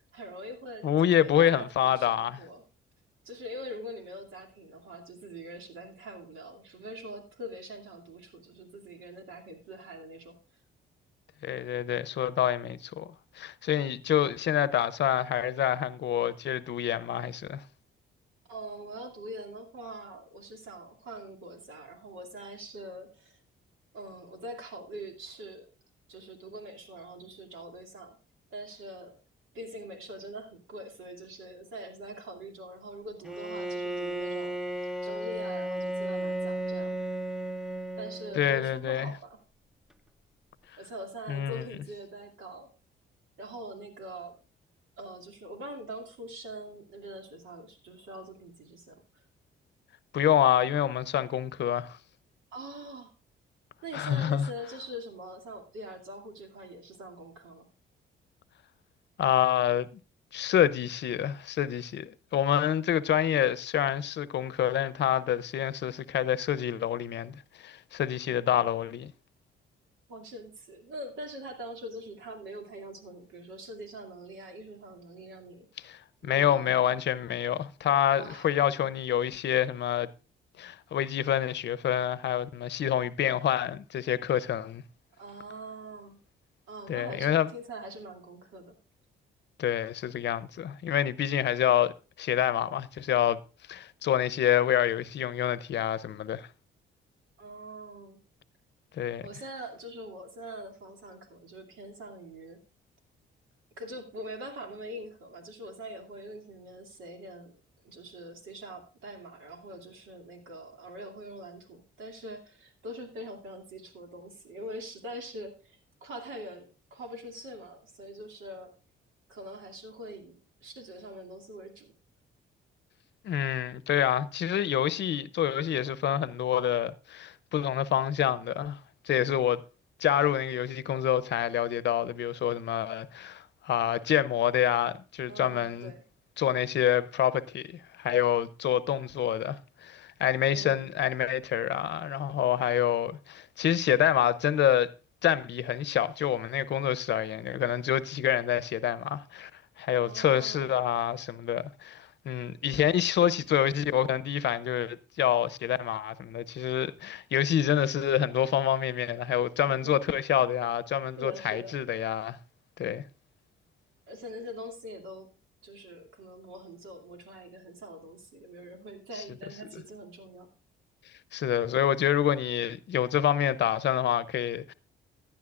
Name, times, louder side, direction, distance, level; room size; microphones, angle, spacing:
voice 1, 0.1-2.6 3.2-10.3 18.5-23.4 23.9-25.7 26.1-28.2 28.5-29.2 29.5-34.6 35.0-37.0 38.0-39.4 40.8-42.7 43.4-44.4 45.0-49.2 52.5-53.1 53.8-57.7 70.1-75.9 76.2-76.8 78.1-78.5 85.2-86.2 86.7-88.8 97.4-98.2 99.2-102.6 103.8-107.5 107.8-118.7 119.3-121.9 135.3-136.0 140.5-140.9 150.0-150.7 159.8-159.9 161.2-161.8 164.1-165.3 165.6-170.5, equal, 85° right, 2.6 m, -43 dB
voice 2, 0.8-2.4 11.4-13.1 13.4-17.6 38.3-39.1 41.3-41.6 50.1-52.0 53.9-54.5 59.2-59.9 60.3-69.1 75.8-80.1 80.6-84.8 86.9-87.5 89.6-91.9 92.2-93.4 93.7-96.5 99.0-99.3 123.2-128.8 129.0-129.6 130.0-135.9 136.4-144.9 145.2-149.5 149.8-162.4 162.8-163.0 169.2-169.3 169.7-169.8 171.3-174.7, left 10 dB, 60° left, 0.7 m, -27 dB
Bowed string instrument, 33.2-38.7, right 1 dB, 5° right, 0.6 m, -34 dB
15.5 x 10.5 x 2.5 m
cardioid pair, 90°, 20 cm